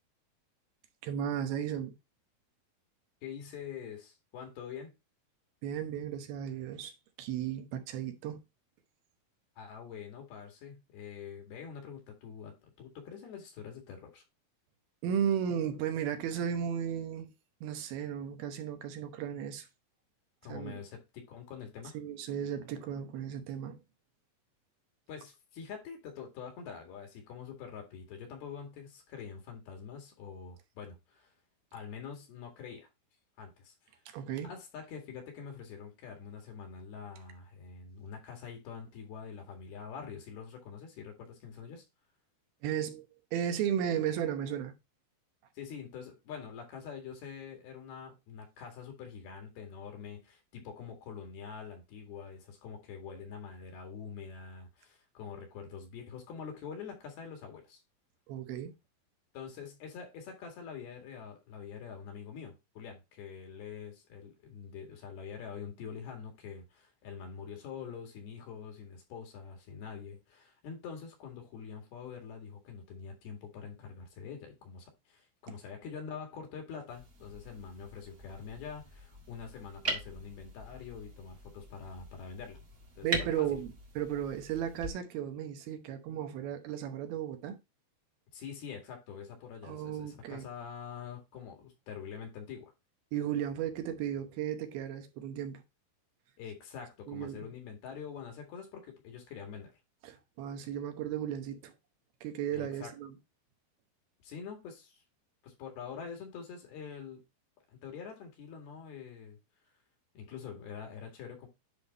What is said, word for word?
¿Qué más, Edison? ¿Qué dices, Juan? ¿Todo bien? Bien, bien, gracias a Dios. Aquí, parchadito. Ah, bueno, parce. Eh, ve, una pregunta. ¿Tú, a- tú, tú crees en las historias de terror? Mm, pues mira que soy muy, no sé, no, casi no, casi no creo en eso. O sea, Como medio escepticón con el tema. sí, soy escéptico con ese tema. Pues fíjate, te, te- te voy a contar algo así como súper rapidito. Yo tampoco antes creía en fantasmas o, bueno, al menos no creía antes. Ok, Hasta que fíjate que me ofrecieron quedarme una semana en la, en una casa ahí toda antigua de la familia Barrio. ¿Sí los reconoces? ¿Sí recuerdas quiénes son ellos? es, eh, sí, me, me suena, me suena. Sí, sí, entonces, bueno, la casa de ellos eh, era una, una casa súper gigante, enorme, tipo como colonial, antigua, esas como que huelen a madera húmeda, como recuerdos viejos, como lo que huele la casa de los abuelos. Ok, Entonces, esa, esa casa la había heredado, la había heredado un amigo mío, Julián, que él es, él, de- o sea, la había heredado de un tío lejano que el man murió solo, sin hijos, sin esposa, sin nadie. Entonces, cuando Julián fue a verla, dijo que no tenía tiempo para encargarse de ella. Y como, sa- como sabía que yo andaba corto de plata, entonces el man me ofreció quedarme allá una semana para hacer un inventario y tomar fotos para, para venderla. Entonces, ve, bueno, pero, fácil. pero, pero, esa es la casa que vos me dijiste que queda como afuera, a las afueras de Bogotá. Sí, sí, exacto, esa por allá, es, es esa Ok, casa como terriblemente antigua. y Julián fue el que te pidió que te quedaras por un tiempo. Exacto, como hacer un inventario, bueno, hacer cosas porque ellos querían vender. Ah, sí, yo me acuerdo de Juliancito. Que quede de la vida de este Exacto. man. Sí, no, pues, pues por ahora eso, entonces, el, en teoría era tranquilo, ¿no? Eh, incluso era, era chévere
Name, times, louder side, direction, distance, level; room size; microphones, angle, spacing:
voice 1, 1.0-1.9 5.6-6.9 7.2-8.4 15.0-17.3 17.6-19.7 20.5-20.7 21.9-23.8 34.1-34.5 42.6-43.1 43.3-44.7 58.3-58.7 83.0-83.7 84.0-87.6 89.6-90.5 93.1-95.6 97.1-97.5 100.0-101.7 102.2-103.1, right 9 dB, 80° right, 2.9 m, -35 dB
voice 2, 3.2-4.9 9.6-14.2 20.4-22.0 25.1-31.3 31.7-32.9 33.4-33.8 34.4-41.9 45.6-57.8 59.3-82.6 83.0-83.6 88.3-92.7 96.4-99.7 102.5-102.9 104.2-105.0 105.4-107.2 107.7-109.4 110.1-111.5, left 6 dB, 85° left, 3.9 m, -45 dB
sound 1, 76.9-84.9, right 2 dB, 45° right, 1.2 m, -42 dB
10.0 x 3.5 x 4.1 m
omnidirectional pair, 4.3 m